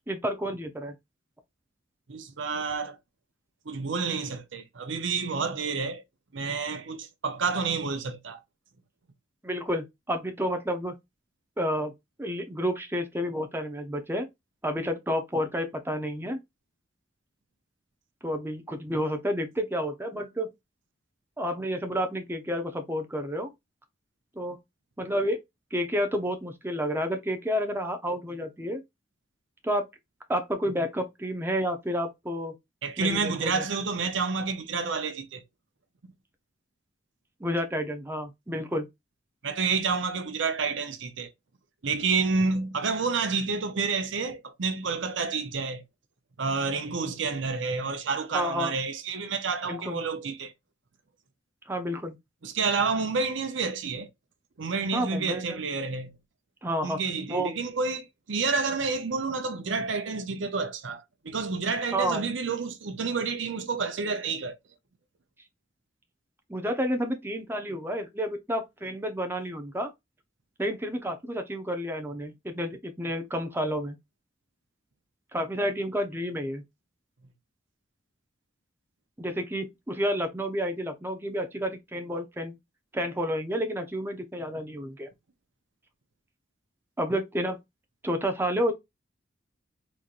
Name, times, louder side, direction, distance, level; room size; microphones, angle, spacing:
voice 1, 0.1-0.9 9.4-11.0 11.6-11.9 12.2-14.3 14.6-16.4 18.2-20.5 21.4-23.5 24.4-24.6 25.0-25.4 25.7-28.8 29.6-29.8 30.3-32.5 33.0-33.6 37.4-38.9 48.3-48.7 49.6-50.0 51.7-52.2 54.9-55.4 56.6-57.0 57.3-57.5 61.9-62.3 66.5-69.9 70.6-74.0 75.3-76.6 79.2-82.5 82.9-85.1 87.0-87.6 88.0-88.7, equal, 10° right, 0.7 m, -30 dB
voice 2, 2.1-3.0 3.7-6.0 6.3-8.4 32.8-35.4 39.4-41.3 41.8-45.8 46.4-50.5 52.4-54.1 54.6-56.2 56.8-64.6, right 4 dB, 75° right, 0.7 m, -29 dB
4.0 x 3.1 x 2.4 m
head